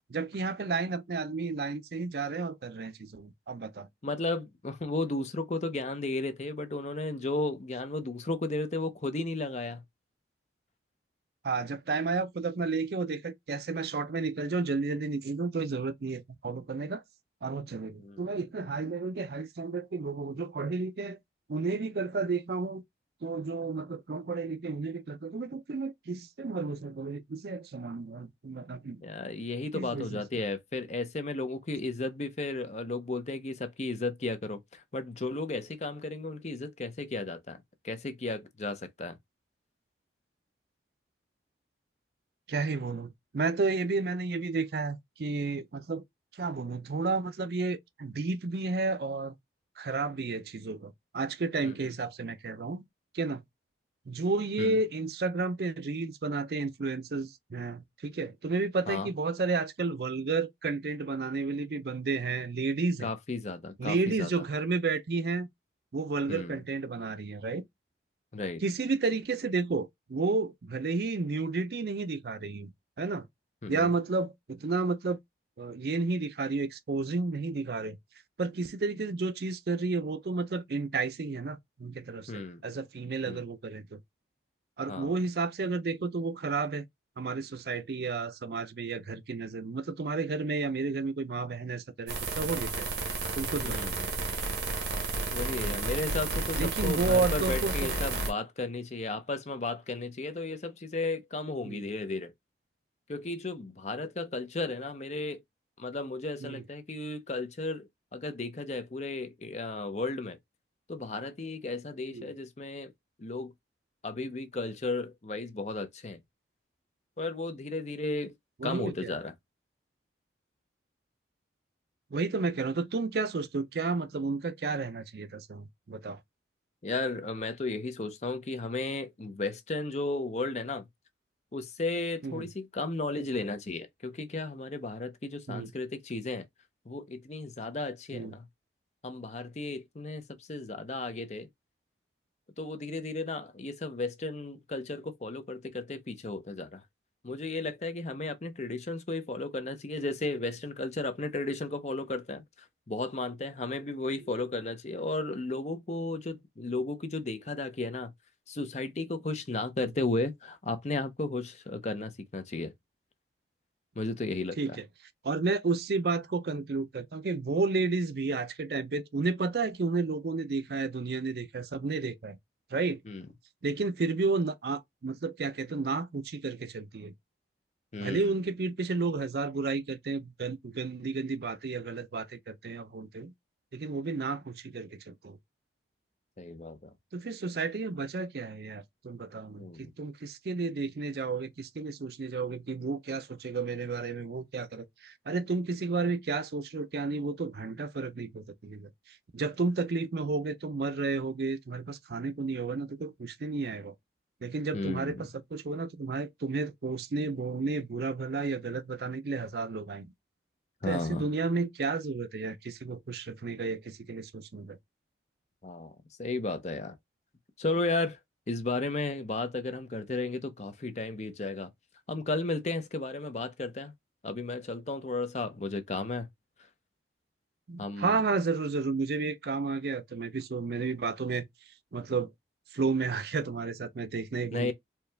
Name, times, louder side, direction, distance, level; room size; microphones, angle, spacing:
voice 1, 0.1-3.9 11.4-17.0 17.4-21.2 21.5-22.8 23.2-29.0 29.7-30.2 42.5-46.0 46.3-49.3 49.8-52.9 53.1-53.4 54.1-63.1 63.8-65.5 65.9-67.6 68.6-72.7 73.0-73.3 73.7-75.2 75.6-78.0 78.4-84.0 84.8-86.8 87.2-92.9 93.3-93.9 96.5-97.9 101.6-101.8 106.4-106.6 112.1-112.3 118.6-119.1 122.1-126.2 132.2-132.5 135.5-135.7 138.1-138.3 164.6-164.9 165.2-172.4 172.7-173.0 173.6-177.1 178.0-183.3 183.7-185.4 187.1-198.9 199.3-203.9 204.4-210.1 210.8-214.8 227.7-231.5 231.9-232.3 232.7-234.7, right 4 dB, 60° right, 0.5 m, -32 dB
voice 2, 4.0-9.8 18.0-18.3 29.0-37.6 37.8-39.2 51.6-51.9 54.6-54.8 58.9-59.1 63.0-64.3 66.3-66.6 68.3-68.6 73.6-73.9 82.3-82.6 83.3-83.4 84.9-85.1 93.6-94.0 95.3-102.3 103.1-105.4 105.8-110.4 110.9-112.9 113.2-113.5 114.0-116.2 117.2-118.3 118.6-119.3 126.8-130.9 131.5-136.4 136.9-138.5 139.0-141.5 142.6-146.8 147.2-158.1 158.5-162.7 164.0-164.8 173.1-173.3 177.9-178.4 186.4-186.9 189.6-189.9 204.7-205.3 210.8-211.3 215.6-215.9 216.2-216.9 217.6-218.2 218.5-221.7 222.1-223.9 224.2-226.3 227.8-228.2 234.5-234.7, left 2 dB, 40° left, 0.6 m, -34 dB
sound 1, 92.1-98.3, right 2 dB, 75° right, 1.5 m, -32 dB
4.5 x 2.3 x 3.3 m
head